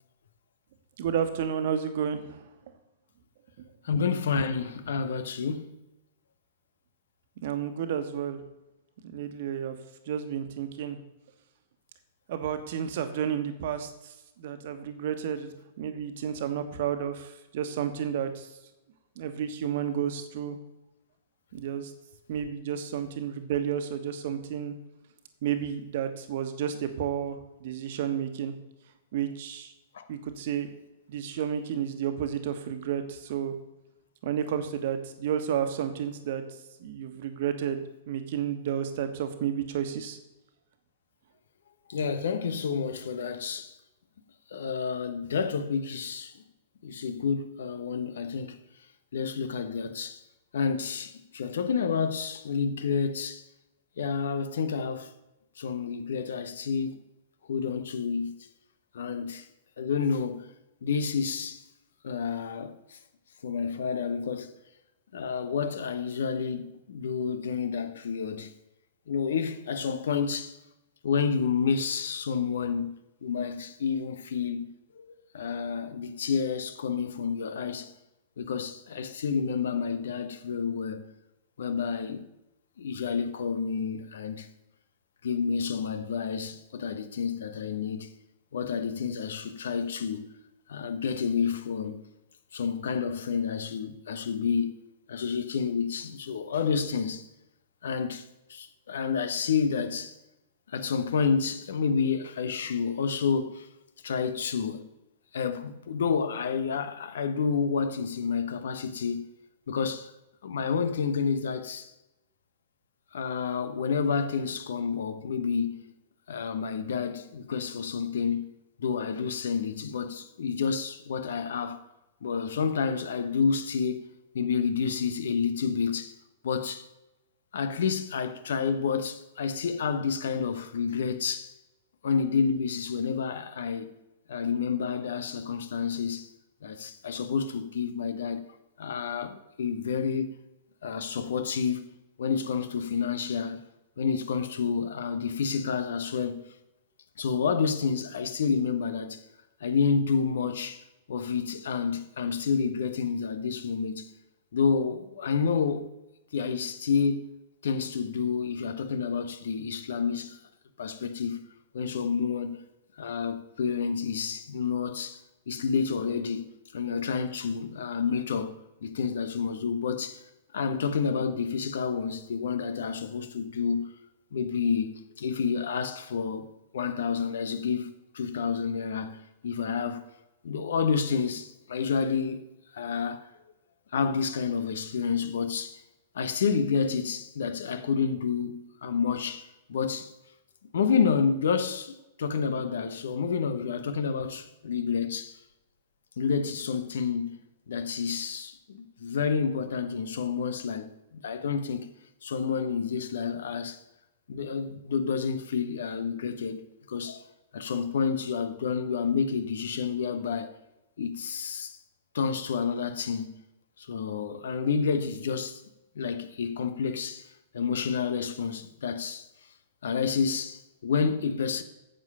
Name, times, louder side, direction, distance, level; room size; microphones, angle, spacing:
voice 1, 1.0-2.4 7.4-8.4 9.0-9.8 10.1-11.0 12.3-15.5 15.8-18.5 19.2-20.6 21.5-21.9 22.3-24.7 25.4-28.5 29.1-29.7 30.1-30.7 31.1-33.5 34.2-36.4 36.8-40.2, right 9 dB, 50° right, 1.4 m, -31 dB
voice 2, 3.8-5.7 29.9-30.1 41.9-43.8 44.5-46.4 46.8-48.6 49.1-50.2 50.5-53.4 54.0-55.1 55.6-57.0 57.5-58.4 58.9-59.5 59.8-60.5 60.8-61.6 62.0-63.0 63.4-64.5 65.1-68.5 69.1-70.6 71.0-72.9 73.2-77.9 78.4-81.0 81.6-82.3 82.8-84.5 85.2-88.1 88.5-90.2 90.7-92.0 92.5-94.7 95.1-97.3 97.8-100.1 100.7-103.7 104.0-104.9 105.3-109.2 109.7-110.1 110.4-111.9 113.1-115.8 116.3-118.5 118.8-121.8 122.2-124.0 124.3-126.1 126.4-126.9 127.5-131.5 132.0-133.9 134.3-136.3 136.6-138.4 138.8-140.3 140.8-143.6 144.0-146.4 147.2-149.2 149.6-154.1 154.5-155.9 156.3-157.3 157.6-160.4 160.8-161.4 161.7-162.6 163.0-165.2 165.5-166.5 166.7-170.2 170.5-173.9 174.3-176.5 176.7-180.0 180.4-182.4 182.7-183.3 183.9-185.8 186.1-190.1 190.7-195.4 196.2-197.4 197.7-201.9 202.2-203.8 204.3-206.6 206.9-207.2 207.5-210.5 211.0-211.8 212.1-213.4 213.8-215.6 215.9-217.3 217.5-219.3 219.8-221.6, left 6 dB, 60° left, 1.0 m, -29 dB
9.4 x 7.8 x 6.8 m
figure-of-eight pair, 105°, 0 cm